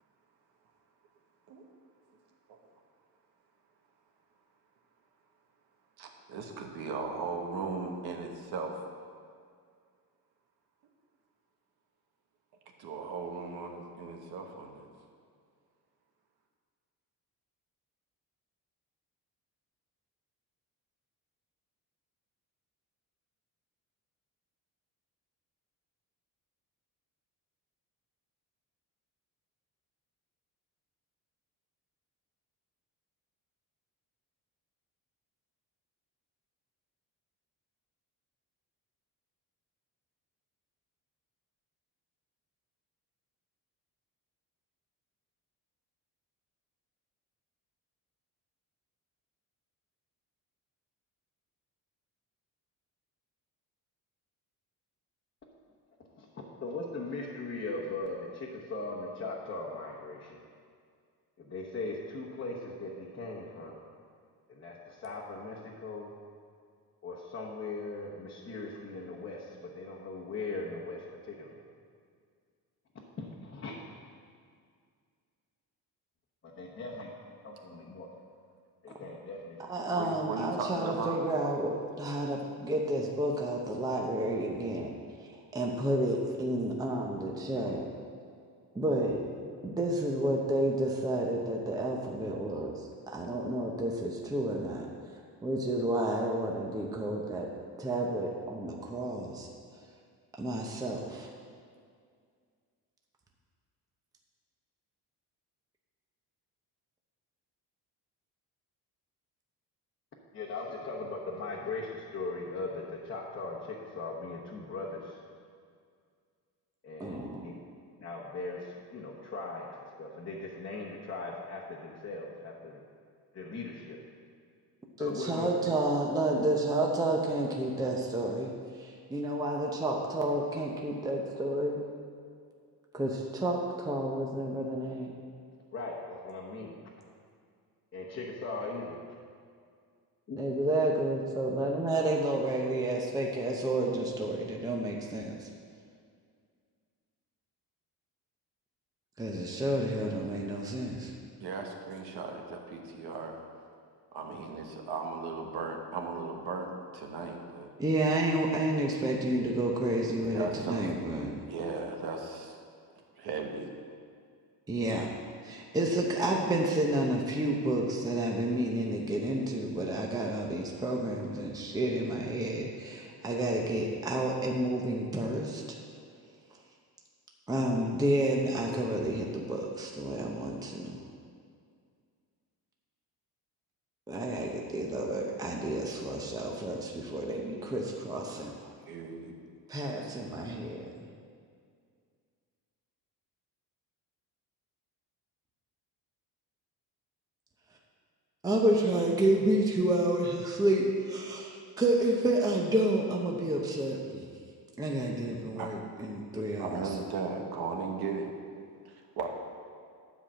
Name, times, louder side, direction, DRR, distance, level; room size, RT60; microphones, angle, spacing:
voice 1, 6.0-8.8 12.8-14.9 79.9-81.2 151.4-153.4 154.1-157.7 160.3-160.9 161.5-162.6 163.2-163.7 188.6-189.4 205.5-205.8 206.6-208.3 208.8-209.3, right 4 dB, 75° right, 2 dB, 1.2 m, -37 dB
voice 2, 56.6-60.4 61.4-63.8 64.5-66.1 67.0-71.6 73.2-73.7 76.6-77.1 77.4-78.1 78.8-79.6 110.3-115.2 116.8-117.5 118.0-122.8 123.3-124.0 125.0-125.5 135.7-136.7 137.9-139.0 140.3-140.4, left 3 dB, 30° left, -5 dB, 1.1 m, -39 dB
voice 3, 79.7-84.9 85.2-87.8 88.7-89.2 89.6-92.8 93.1-94.9 95.4-97.5 97.8-99.5 100.4-101.3 117.0-117.5 125.0-128.5 128.8-131.8 132.9-135.1 140.4-145.5 149.2-151.1 157.8-161.3 164.7-165.2 165.4-175.8 177.5-181.0 184.1-188.5 189.7-190.9 198.4-204.3 204.8-206.9, right 1 dB, 10° right, 0 dB, 0.7 m, -30 dB
10.0 x 5.0 x 7.4 m, 2.1 s
cardioid pair, 160°, 38 cm